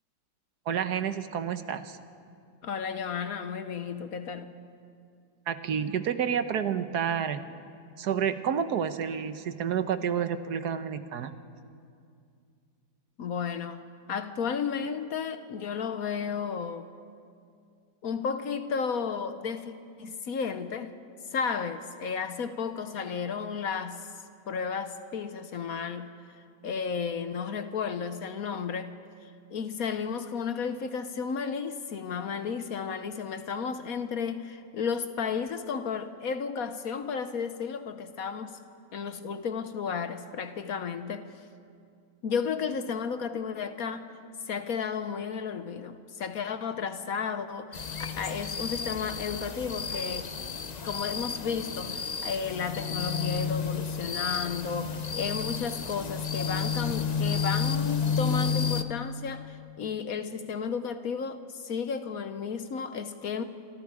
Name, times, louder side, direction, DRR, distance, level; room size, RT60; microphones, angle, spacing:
voice 1, 0.7-2.0 5.5-7.5 8.0-11.3, right 8 dB, 65° right, 10 dB, 1.4 m, -29 dB
voice 2, 2.6-4.5 13.2-16.9 18.0-20.9 21.3-24.1 24.5-26.4 26.6-29.0 29.5-38.6 38.9-41.3 42.2-44.1 44.4-50.3 50.8-63.4, left 6 dB, 60° left, 10 dB, 1.2 m, -33 dB
sound 1, 47.7-58.8, left 6 dB, 40° left, 0.5 m, -31 dB
26.5 x 26.0 x 4.8 m, 2.4 s
omnidirectional pair, 1.9 m